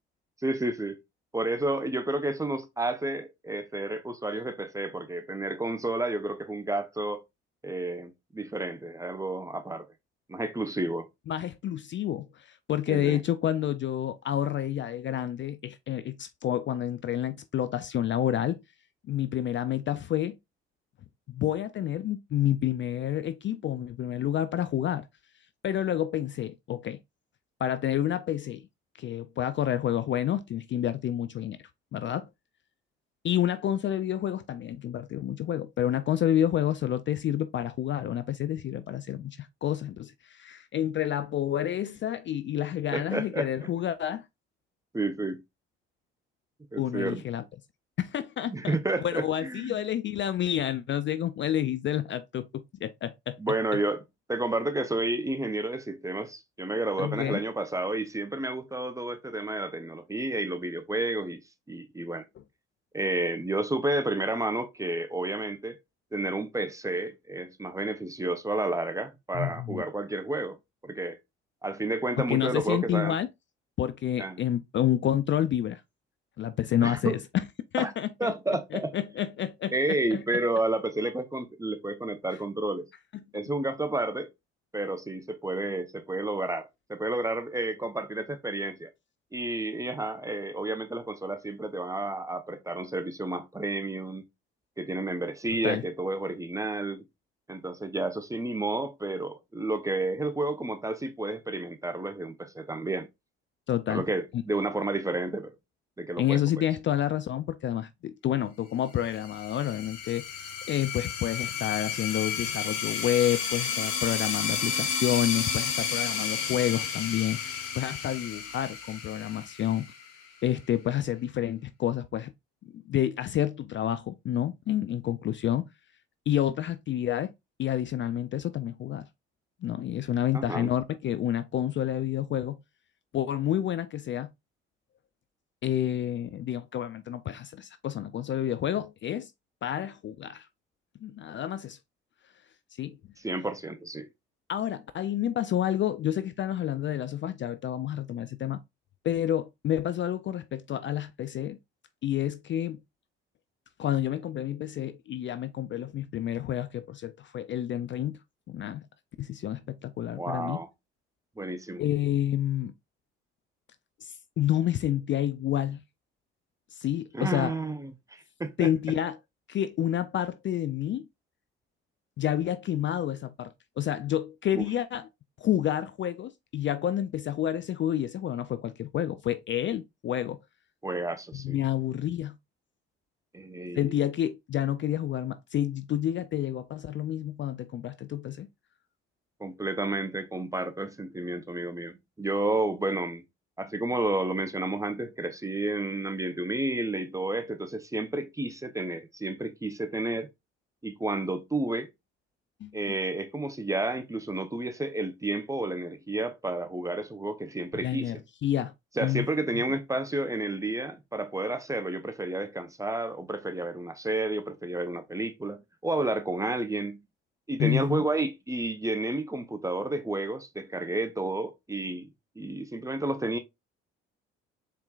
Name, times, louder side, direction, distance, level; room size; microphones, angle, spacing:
voice 1, 0.4-1.0 1.3-7.2 7.6-9.9 10.3-11.1 12.9-13.2 42.9-43.5 44.9-45.4 46.7-47.2 48.5-49.8 53.4-54.0 54.3-61.4 61.7-62.2 62.9-65.8 66.1-70.6 70.8-71.2 71.6-73.2 74.2-74.4 76.8-77.2 77.8-77.9 78.2-78.9 79.7-82.9 83.3-84.3 84.7-88.9 89.3-94.2 94.8-97.0 97.5-103.1 103.9-105.5 106.0-106.4 130.3-130.7 143.2-144.1 160.2-160.7 161.4-161.8 167.1-168.7 174.5-174.6 180.8-181.6 183.3-184.0 189.4-193.2 193.6-200.3 200.8-201.9 202.7-208.1 209.0-217.0 217.5-222.1 222.4-223.4, right 2 dB, 10° right, 0.7 m, -31 dB
voice 2, 11.3-18.6 19.1-20.4 21.3-25.1 25.6-27.0 27.6-28.7 29.0-31.6 31.9-32.3 33.2-44.3 46.8-47.4 48.0-53.4 57.0-57.4 69.3-69.8 72.3-73.3 73.8-75.8 76.4-77.4 77.7-78.3 78.7-80.2 95.6-95.8 103.7-104.0 104.3-104.4 106.2-110.2 110.7-119.9 120.4-122.3 122.6-125.6 126.3-127.3 127.6-129.1 129.6-132.6 133.1-134.3 135.6-139.3 139.6-140.5 141.0-141.8 142.8-143.0 144.5-148.6 149.0-151.6 152.0-152.8 153.8-158.2 158.5-158.8 159.2-160.6 161.8-162.7 164.0-165.8 166.7-167.5 168.6-169.2 169.5-171.1 172.2-175.1 175.4-180.4 181.3-182.3 183.7-188.5 202.6-202.9 207.8-208.7 209.0-209.3 209.5-209.6 217.6-218.0, left 11 dB, 40° left, 0.4 m, -29 dB
sound 1, 109.0-120.3, left 7 dB, 75° left, 1.2 m, -32 dB
4.3 x 3.7 x 2.3 m
hypercardioid pair, 55°, 30 cm